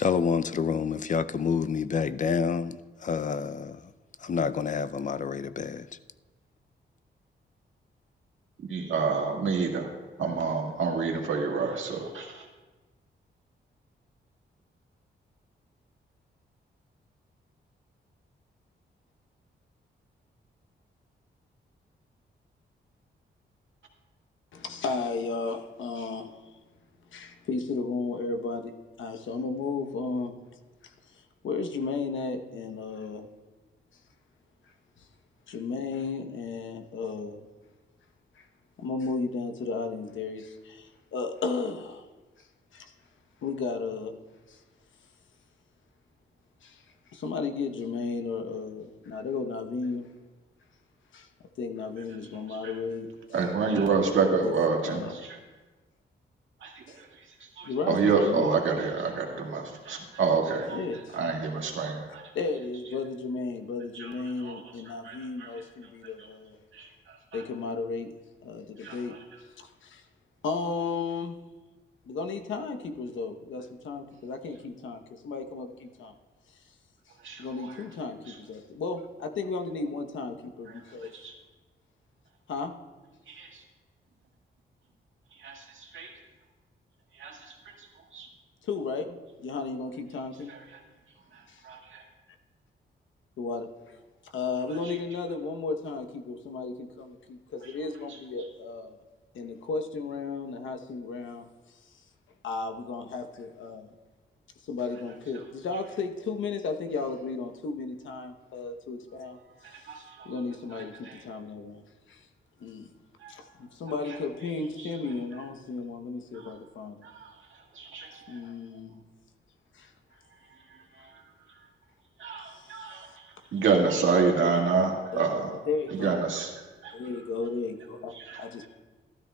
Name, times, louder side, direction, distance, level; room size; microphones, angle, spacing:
voice 1, 0.0-3.8 4.2-5.9, left 6 dB, 40° left, 0.4 m, -28 dB
voice 2, 8.7-9.9 10.2-12.5 52.5-52.7 53.3-55.0 56.6-57.1 57.6-60.8 61.1-62.2 64.0-64.1 64.4-64.6 65.0-65.5 66.7-66.9 67.3-67.4 68.8-69.0 77.2-77.8 81.1-81.3 83.3-83.6 85.9-86.1 87.2-87.4 88.1-88.3 90.5-90.6 91.6-92.0 109.7-110.3 110.7-111.2 113.2-113.3 117.0-117.3 117.8-118.3 121.0-121.1 122.2-123.2 123.5-125.5 125.9-126.5 126.8-126.9 128.1-128.7, right 5 dB, 85° right, 1.8 m, -28 dB
voice 3, 24.5-26.5 27.1-30.3 30.8-33.3 35.5-37.5 38.4-38.5 38.8-42.1 42.4-42.5 42.7-42.9 43.4-44.2 44.5-44.6 46.6-46.8 47.1-50.1 51.1-51.3 51.6-53.5 54.4-54.5 54.8-55.3 56.9-57.0 57.6-58.5 60.7-61.2 62.3-66.6 67.3-69.2 69.6-70.0 70.4-71.4 72.0-76.1 77.4-81.2 82.5-82.8 88.6-90.6 91.5-91.6 93.4-93.7 94.3-99.0 99.3-101.5 102.4-103.9 104.6-109.8 110.2-111.8 112.1-112.3 112.6-112.9 113.3-117.0 118.1-119.0 119.7-119.9 122.4-122.8 125.1-126.2 126.9-128.7, left 4 dB, 90° left, 0.9 m, -34 dB
15.0 x 13.0 x 2.3 m
cardioid pair, 105°, 19 cm